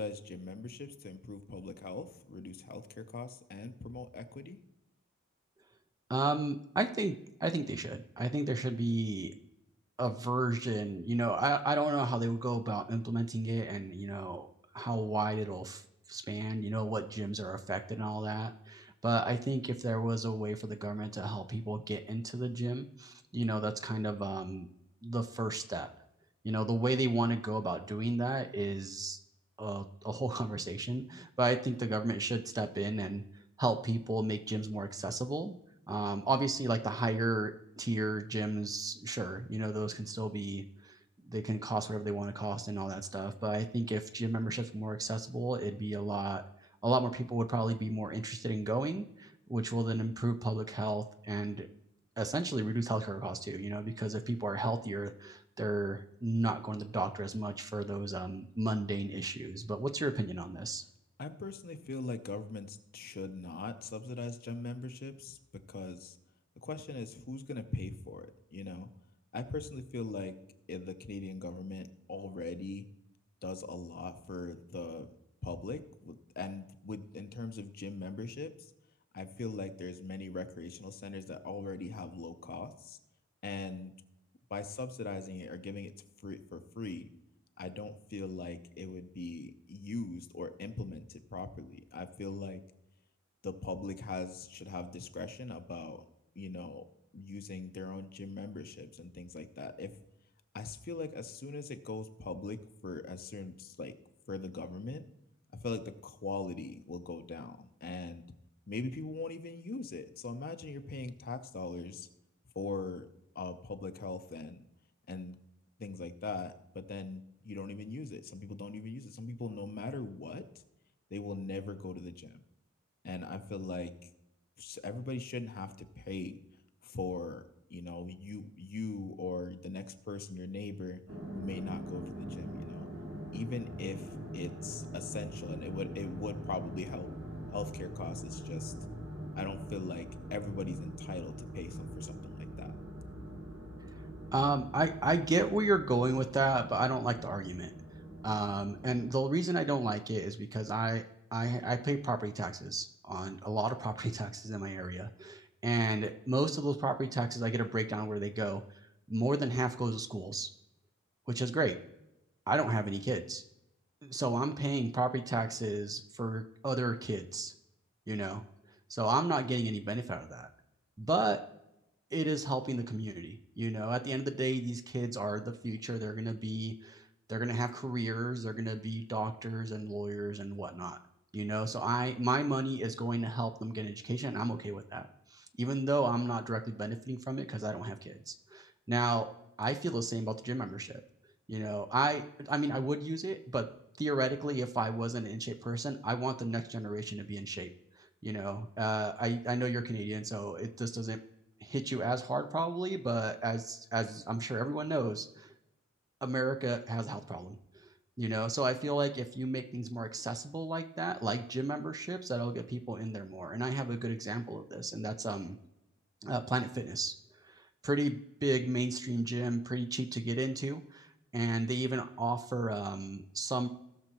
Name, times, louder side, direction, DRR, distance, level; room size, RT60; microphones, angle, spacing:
voice 1, 0.0-4.6 61.2-65.4 65.7-66.2 66.6-68.9 69.3-70.3 70.7-72.9 73.4-75.1 75.4-78.7 79.1-83.0 83.4-83.9 84.5-85.9 86.2-87.1 87.6-92.6 93.4-96.0 96.4-96.8 97.1-99.9 100.5-103.9 104.3-105.0 105.5-108.2 108.7-112.1 112.6-113.1 113.3-114.7 115.1-115.4 115.8-120.4 121.1-122.4 123.0-124.1 124.6-126.4 126.8-127.4 127.7-131.0 131.3-132.9 133.3-137.1 137.5-138.7 139.3-142.7, left 3 dB, 45° left, 10 dB, 0.6 m, -41 dB
voice 2, 6.1-9.3 10.0-14.5 14.7-15.8 16.1-24.7 25.0-25.9 26.4-29.2 29.6-33.2 33.6-35.6 35.9-37.5 37.8-41.0 41.2-46.4 46.8-51.7 52.2-60.8 143.9-144.0 144.3-147.7 148.2-151.0 151.3-158.6 159.1-160.5 161.3-161.7 162.5-163.4 164.0-167.5 168.1-168.4 168.9-170.5 171.0-171.4 172.1-181.0 181.3-189.3 189.6-191.0 191.5-193.7 194.0-197.7 198.0-201.2 201.6-205.5 206.2-207.6 208.2-215.6 216.2-217.1 217.4-221.1 221.3-223.7, right 2 dB, 20° right, 9 dB, 0.5 m, -33 dB
sound 1, 131.1-149.1, right 1 dB, 85° right, 1.9 m, -43 dB
17.5 x 6.5 x 3.0 m, 0.83 s
head